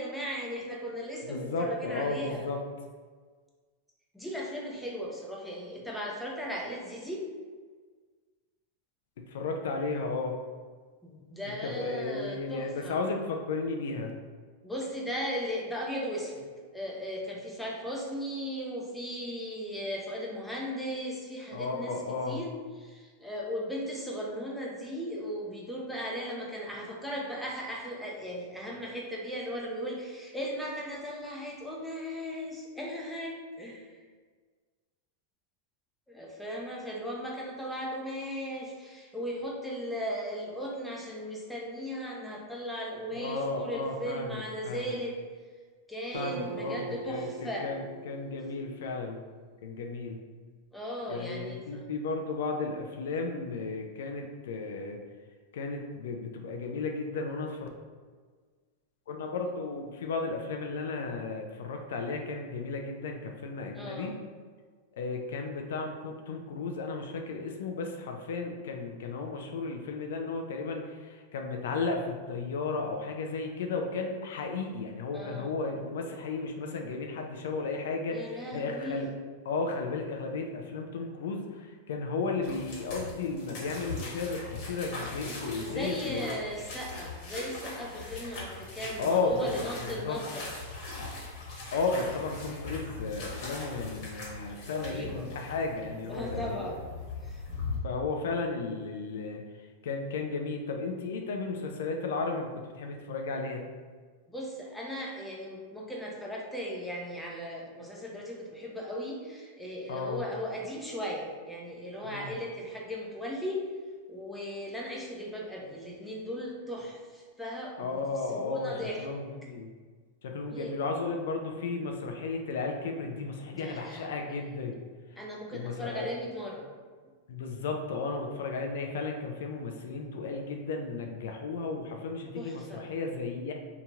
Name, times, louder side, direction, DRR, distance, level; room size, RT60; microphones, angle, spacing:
voice 1, 0.0-2.5 4.1-7.3 11.0-13.0 14.6-16.5 16.7-21.9 22.3-22.5 22.8-34.0 36.1-45.2 45.9-47.7 50.7-51.8 63.7-64.2 75.1-75.5 78.1-79.1 85.6-90.5 94.7-95.3 96.0-96.9 97.2-97.4 104.3-113.6 114.1-119.1 120.5-120.7 123.5-124.4 125.2-126.7 132.3-132.9, equal, ahead, -3 dB, 0.6 m, -37 dB
voice 2, 1.3-2.6 9.2-10.4 11.6-14.1 21.5-22.4 43.1-44.9 46.1-49.2 49.6-50.2 51.1-55.0 55.5-57.7 59.1-64.2 64.9-79.1 79.5-86.3 89.0-89.5 90.0-90.2 91.7-96.6 97.8-103.7 109.9-110.2 112.0-112.3 117.8-119.7 120.2-124.8 125.5-126.1 127.3-133.5, left 3 dB, 70° left, 3 dB, 0.3 m, -34 dB
Acoustic guitar, 46.1-49.7, right 4 dB, 80° right, 0.6 m, -42 dB
sound 1, 82.4-97.8, left 3 dB, 50° left, 1.1 m, -40 dB
2.8 x 2.7 x 2.3 m, 1.5 s
hypercardioid pair, 100°, 0 cm